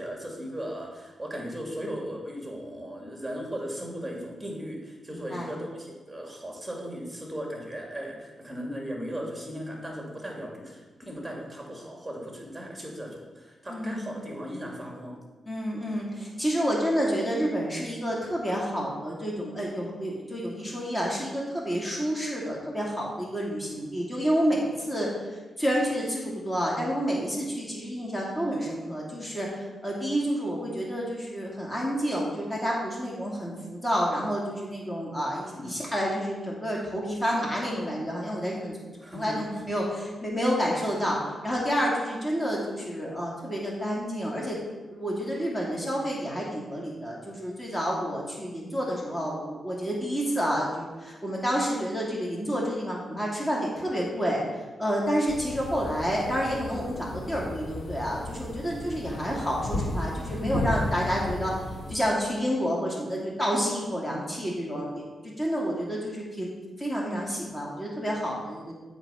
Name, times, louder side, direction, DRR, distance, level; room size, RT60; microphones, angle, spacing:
voice 1, 0.0-15.2 35.5-35.8 39.0-39.6, equal, 10° right, -1 dB, 2.3 m, -37 dB
voice 2, 5.1-5.5 13.7-14.1 15.4-25.2 25.6-38.7 39.1-41.2 41.4-44.6 44.9-54.4 54.8-61.5 61.9-66.5 66.8-68.8, equal, 20° left, -3 dB, 2.6 m, -29 dB
sound 1, 55.3-62.0, left 1 dB, 55° left, 1.1 m, -34 dB
8.0 x 4.2 x 5.7 m, 1.3 s
cardioid pair, 70°, 0 cm